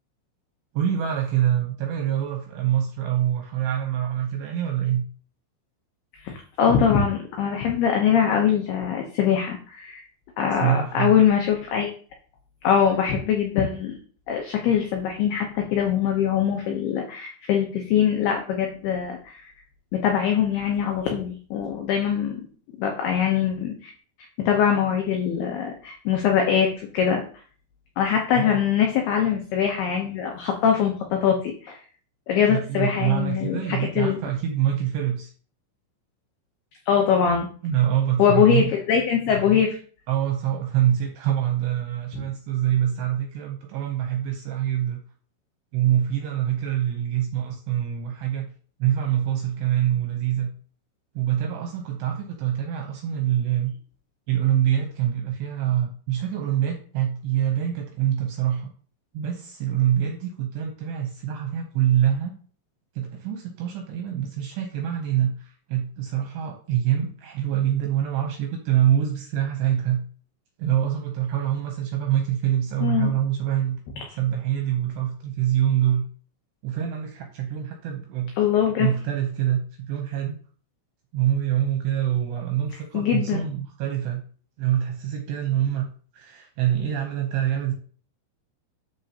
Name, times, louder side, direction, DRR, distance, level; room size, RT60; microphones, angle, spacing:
voice 1, 0.7-5.0 10.6-11.2 28.3-28.6 32.5-35.3 37.6-38.7 40.1-45.0 45.7-48.5 48.8-50.5 51.1-53.7 54.3-58.7 59.1-62.4 63.0-70.0 70.6-73.8 74.1-76.1 76.6-78.3 78.8-80.4 81.1-84.2 84.6-85.9 86.1-87.7, right 11 dB, 75° right, 2 dB, 2.5 m, -25 dB
voice 2, 6.2-10.0 10.4-11.9 12.6-14.0 14.3-19.5 19.9-22.5 22.8-23.9 24.4-27.2 28.0-31.8 32.3-34.2 36.9-37.5 38.2-39.8 72.8-73.1 78.4-78.9 82.9-83.4, left 8 dB, 85° left, 2 dB, 2.3 m, -22 dB
12.5 x 4.3 x 2.8 m, 0.43 s
omnidirectional pair, 5.8 m